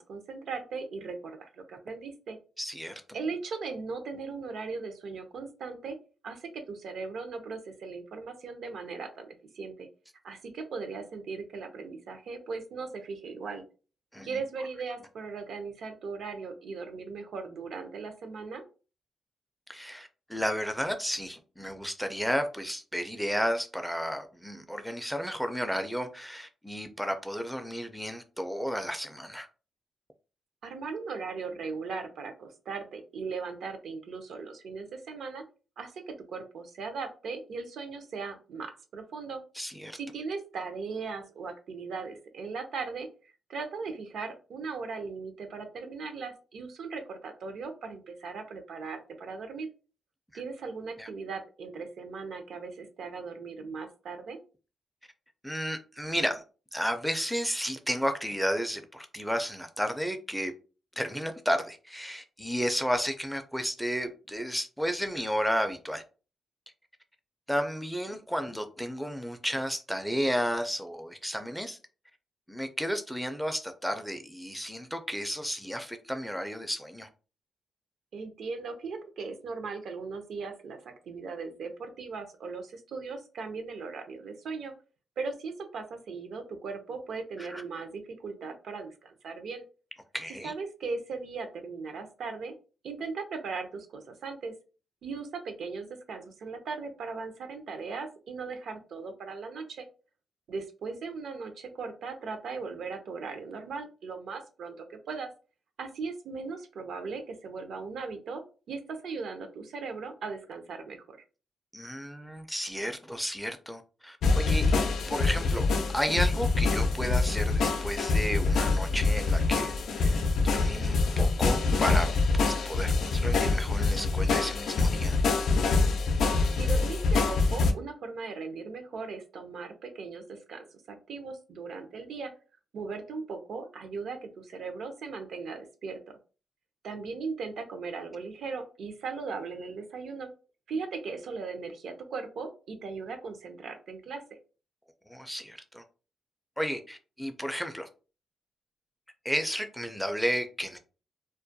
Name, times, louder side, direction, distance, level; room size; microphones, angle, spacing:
voice 1, 0.0-2.4 3.1-6.0 6.2-9.9 10.2-13.6 14.2-18.6 30.6-35.4 35.8-39.4 39.9-43.1 43.5-49.7 50.3-54.4 78.1-84.7 85.2-89.6 90.4-92.5 92.8-94.5 95.0-99.9 100.5-105.3 105.8-108.4 108.7-111.2 126.5-132.3 132.7-136.0 136.8-140.3 140.7-144.2, right 4 dB, 75° right, 0.5 m, -38 dB
voice 2, 2.6-3.0 14.1-14.4 19.7-29.5 39.6-40.0 50.3-50.4 51.0-51.1 55.4-56.4 56.7-60.5 61.0-66.0 67.5-71.8 72.5-77.1 87.4-87.6 90.1-90.5 111.7-115.7 115.9-122.1 122.4-125.2 145.1-145.8 146.6-147.9 149.2-150.8, equal, ahead, 0.3 m, -32 dB
sound 1, 114.2-127.7, left 3 dB, 80° left, 0.4 m, -25 dB
2.2 x 2.1 x 2.6 m
cardioid pair, 95°, 0 cm